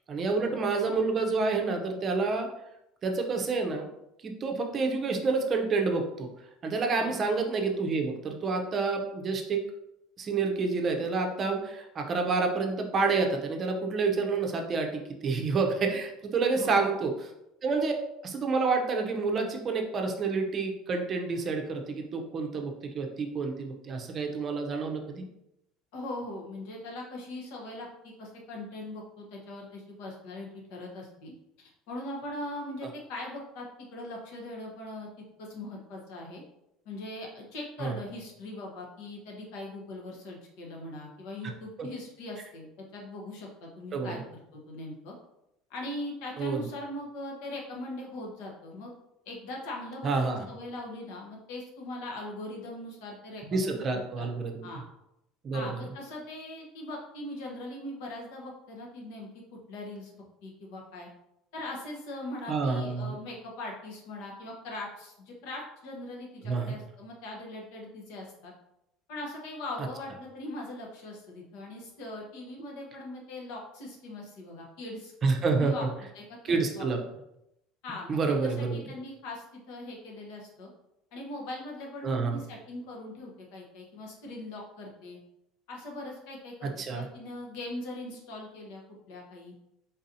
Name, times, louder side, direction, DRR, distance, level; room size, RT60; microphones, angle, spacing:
voice 1, 0.1-2.5 3.0-3.9 4.2-6.3 6.6-9.6 10.2-17.1 17.6-17.9 18.2-25.2 37.8-37.9 41.8-41.9 43.9-44.2 46.4-46.7 50.0-50.4 53.5-54.7 55.4-55.8 62.5-63.1 66.4-66.7 75.2-75.7 76.4-77.0 78.1-78.8 82.0-82.4 86.6-87.1, right 4 dB, 35° right, 3 dB, 0.6 m, -28 dB
voice 2, 25.9-31.3 31.6-35.1 35.4-36.4 36.8-44.2 44.5-45.1 45.7-48.9 49.3-54.8 55.5-59.4 59.7-61.1 61.5-68.5 69.1-75.1 75.5-76.9 77.8-80.7 81.1-85.2 85.7-89.5, left 1 dB, 75° left, -1 dB, 1.0 m, -41 dB
4.0 x 2.7 x 2.6 m, 0.84 s
supercardioid pair, 110°, 0 cm